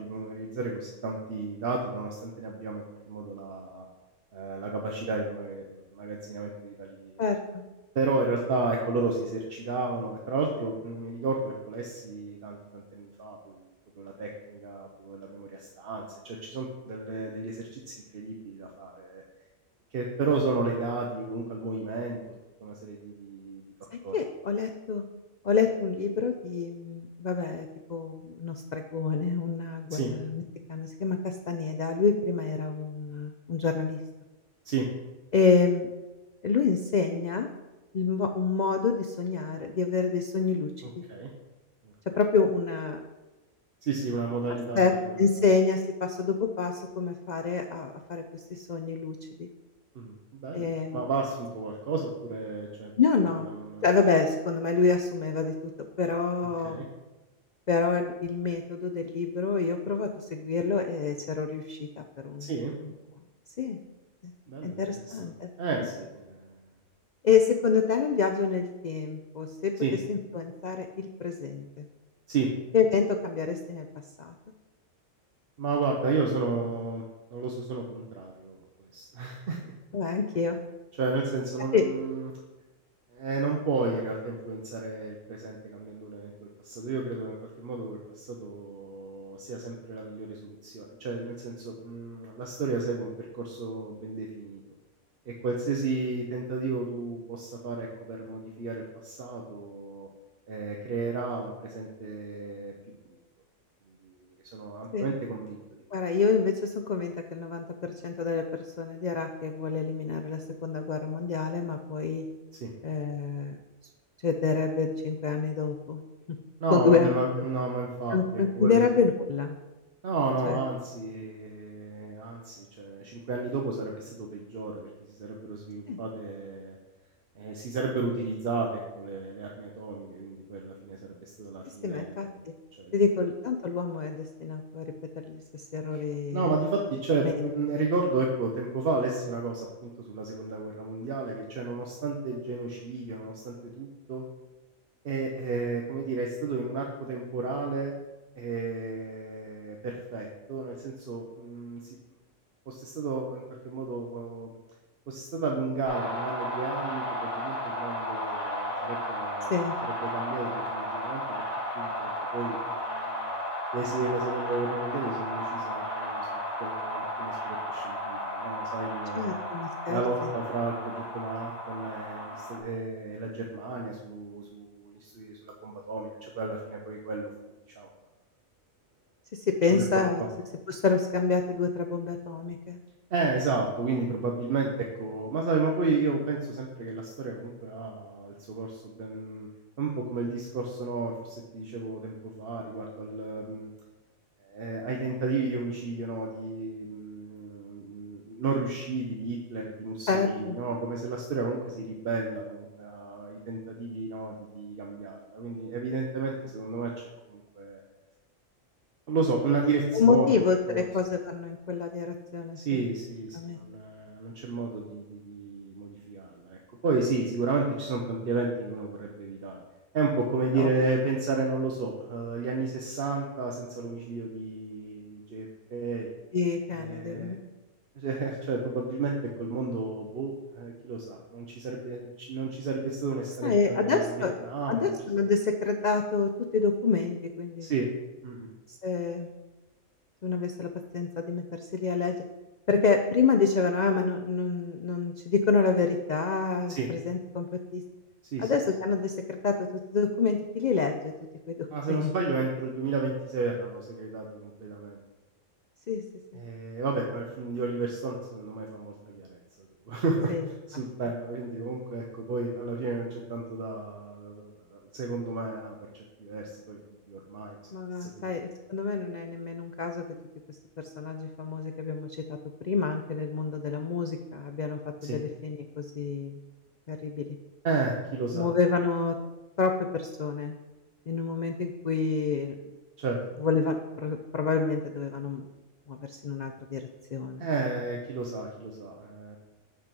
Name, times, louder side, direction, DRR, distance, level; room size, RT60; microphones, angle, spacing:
voice 1, 0.0-3.9 4.3-7.2 7.9-13.6 14.0-19.2 19.9-22.2 22.6-23.6 24.0-24.2 29.9-30.1 34.6-34.9 40.8-41.3 41.8-41.9 43.8-45.2 49.9-52.9 53.2-53.8 56.6-56.9 62.5-62.7 64.5-64.8 65.1-65.3 65.6-66.5 69.8-69.9 72.3-72.5 75.6-77.0 77.3-79.7 81.0-82.3 83.1-94.6 95.3-100.1 100.5-103.0 104.0-104.1 104.5-105.6 105.9-106.0 112.6-112.7 116.6-118.8 120.0-126.8 127.4-132.3 132.8-133.0 135.9-136.0 136.3-144.2 145.0-147.9 148.4-151.8 152.7-154.6 155.1-161.4 161.7-163.3 163.7-169.4 169.9-177.3 177.8-177.9 179.7-179.8 183.1-189.5 189.8-193.7 194.4-206.9 207.3-207.8 209.1-210.4 210.7-210.8 212.6-216.6 216.8-219.6 219.9-226.1 226.7-227.3 228.0-235.0 237.6-237.9 238.2-238.5 246.7-246.9 248.3-248.5 251.7-255.0 256.3-265.8 266.2-266.8 267.1-267.6 268.0-268.4 275.1-275.2 277.6-278.5 283.0-283.2 287.4-289.4, right 3 dB, 50° right, 1 dB, 0.9 m, -32 dB
voice 2, 7.2-7.6 23.9-25.0 25.4-30.4 30.7-34.0 35.3-35.9 36.4-37.5 37.9-41.0 42.2-43.0 44.7-44.9 45.2-49.5 50.5-51.0 53.0-53.5 53.8-55.5 56.0-56.9 57.7-62.5 62.8-62.9 63.6-63.8 64.2-64.3 64.6-65.5 65.8-65.9 67.2-69.7 70.1-71.9 72.7-73.9 74.2-74.3 79.9-80.6 81.7-81.8 104.9-105.1 105.9-112.2 112.8-113.6 114.2-116.0 116.7-117.1 118.1-119.5 120.4-120.6 125.9-126.0 131.8-132.3 132.9-136.4 137.2-137.5 137.8-137.9 159.5-159.8 169.1-170.0 179.3-180.2 180.7-182.8 200.1-200.6 209.9-212.8 213.3-213.6 220.5-220.7 226.3-227.4 233.4-237.7 238.7-239.4 240.2-242.2 242.7-247.5 247.7-247.8 248.4-251.1 251.5-252.1 255.9-256.0 260.3-260.4 267.7-270.0 271.0-276.4 276.9-277.3 278.3-279.1 279.6-280.5 281.1-282.5 283.4-285.5 285.9-287.5, left 5 dB, 90° left, 6 dB, 0.3 m, -27 dB
sound 1, 155.8-172.6, equal, 30° left, 1.6 m, -34 dB
6.6 x 5.2 x 6.0 m, 1.1 s
omnidirectional pair, 1.4 m